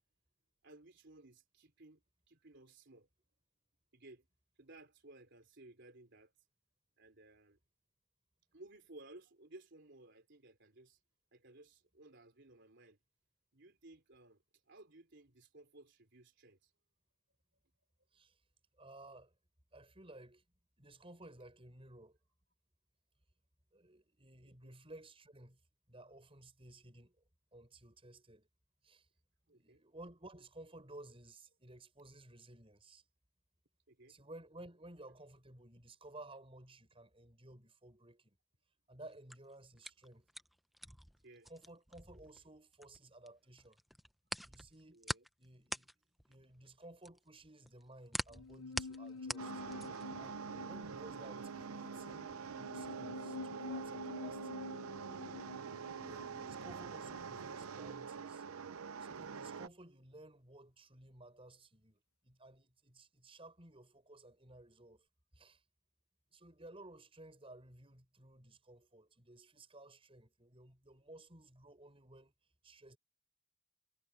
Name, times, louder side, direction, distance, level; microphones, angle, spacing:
voice 1, 0.6-2.0 2.3-3.1 3.9-4.3 4.6-6.3 7.0-7.6 8.5-11.0 11.3-13.0 13.5-16.7 24.6-24.7 29.5-29.8 33.9-34.2 41.2-41.5 44.9-45.2, right 2 dB, 55° right, 3.8 m, -58 dB
voice 2, 18.8-19.3 19.7-20.4 20.8-22.2 23.7-25.6 25.9-27.2 27.5-28.5 28.8-29.1 29.5-33.0 34.1-38.4 38.9-40.3 41.4-43.8 44.4-45.1 45.4-49.6 50.2-54.6 55.7-58.4 59.0-65.1 65.3-65.6 66.3-72.3 72.6-73.0, right 2 dB, 25° right, 6.6 m, -56 dB
sound 1, 39.1-43.3 43.6-50.2, equal, ahead, 0.7 m, -44 dB
sound 2, 48.3-57.6 57.9-58.0, left 3 dB, 80° left, 0.9 m, -49 dB
sound 3, 49.4-59.7, right 6 dB, 90° right, 0.6 m, -45 dB
head